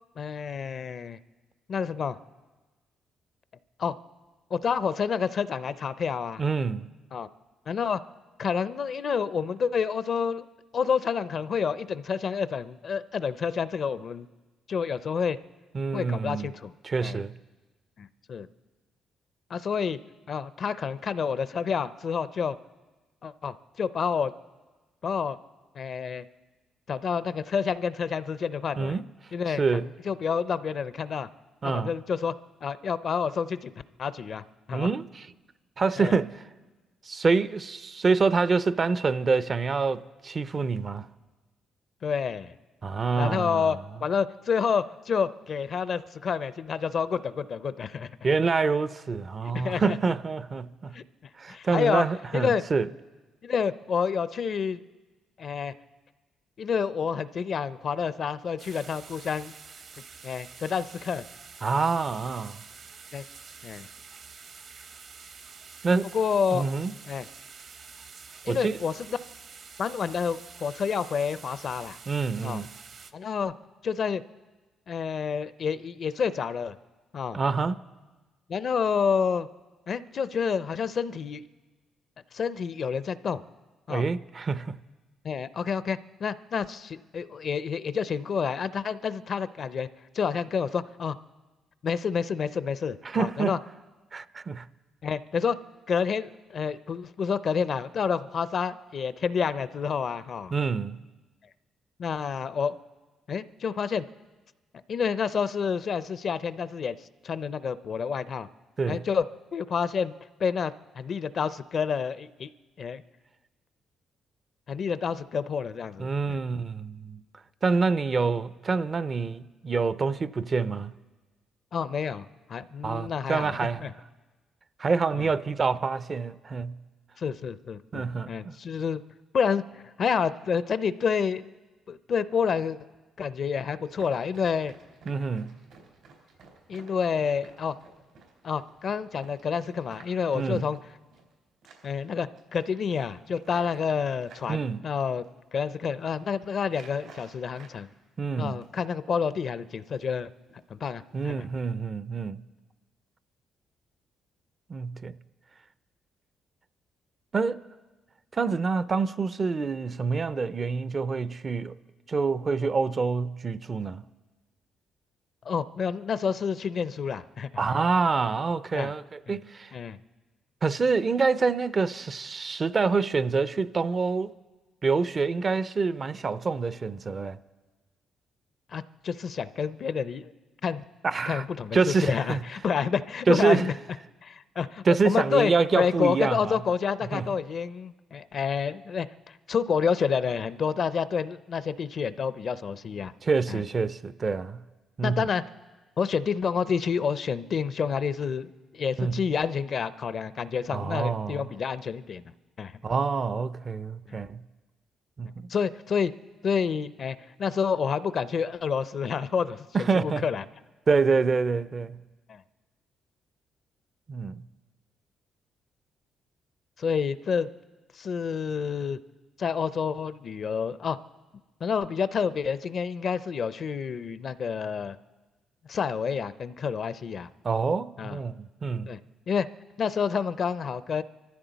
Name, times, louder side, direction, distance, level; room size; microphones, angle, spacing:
voice 1, 0.2-1.2 1.7-2.2 3.8-4.0 4.5-6.4 7.1-7.3 7.7-8.0 8.4-10.5 10.7-14.3 14.7-15.4 15.9-16.7 17.0-17.2 18.0-18.5 19.5-20.0 20.3-22.6 23.2-24.3 25.0-25.4 25.7-26.3 26.9-29.0 29.3-31.3 31.6-32.3 32.6-33.7 34.0-34.9 36.0-36.1 42.0-42.5 43.2-48.1 49.5-50.0 50.9-51.0 51.5-52.0 52.3-52.6 53.4-54.8 55.4-55.7 56.6-59.5 60.2-61.3 63.1-63.2 63.6-63.9 65.9-66.7 67.1-67.3 68.4-68.9 69.8-72.0 72.4-72.6 73.1-73.5 73.8-74.2 74.9-76.7 77.1-77.4 78.5-79.5 79.9-81.4 82.3-83.4 83.9-84.1 85.2-89.9 90.1-91.2 91.8-93.6 95.0-95.6 95.9-100.5 102.0-102.8 103.3-104.0 104.9-107.0 107.2-108.5 108.9-109.2 109.5-110.1 110.4-112.5 112.8-113.0 114.7-116.4 121.7-123.9 125.1-125.3 127.2-129.0 129.3-131.4 131.9-132.8 133.2-134.7 136.7-137.7 138.4-140.8 141.8-145.2 145.5-147.9 148.4-150.3 150.7-151.4 165.5-167.5 168.7-168.9 169.3-169.4 169.7-170.0 178.7-180.3 180.6-180.8 181.2-183.7 184.2-193.1 193.5-193.6 195.0-195.4 196.0-202.8 204.1-204.2 205.5-206.1 206.4-210.4 212.3-212.4 216.8-217.5 217.9-219.0 219.4-221.0 221.6-225.0 225.7-227.3 228.0-228.2 228.9-229.0 229.3-229.5 229.8-231.0, left 6 dB, 55° left, 0.5 m, -29 dB
voice 2, 6.4-6.9 15.7-16.5 16.8-17.4 28.8-29.1 29.6-29.9 31.6-31.9 34.7-35.3 35.8-36.4 37.0-41.1 42.8-43.8 48.2-50.9 51.4-52.9 61.6-62.6 65.8-66.1 66.5-66.9 68.5-68.8 72.1-72.7 77.3-77.8 83.9-84.8 93.0-93.5 94.1-94.7 100.5-101.0 108.8-109.0 116.0-117.2 117.6-120.9 122.8-123.9 124.8-126.8 127.9-128.5 135.1-135.6 140.3-140.6 144.5-144.8 148.2-148.6 151.1-152.4 154.7-155.1 157.3-157.6 158.3-161.7 162.1-164.1 167.6-169.7 170.6-174.3 174.8-177.4 181.0-181.4 181.7-182.4 183.3-183.7 184.8-186.6 187.1-187.3 193.2-194.6 195.0-195.3 199.0-199.2 200.7-201.5 202.8-204.4 205.2-205.5 209.7-210.3 210.9-212.0 214.1-214.5 227.4-228.9, right 4 dB, 40° right, 0.4 m, -26 dB
sound 1, 58.6-73.1, right 5 dB, 60° right, 0.9 m, -47 dB
Run, 133.9-141.3 141.6-142.0 142.4-144.5 145.1-145.6 145.9-146.2 146.7-147.8 148.1-148.9 149.3-149.4 149.8-150.2 150.5-150.6 151.1-151.2 151.6-151.7, right 4 dB, 85° right, 4.0 m, -53 dB
25.5 x 14.0 x 4.0 m
cardioid pair, 90°, 0 cm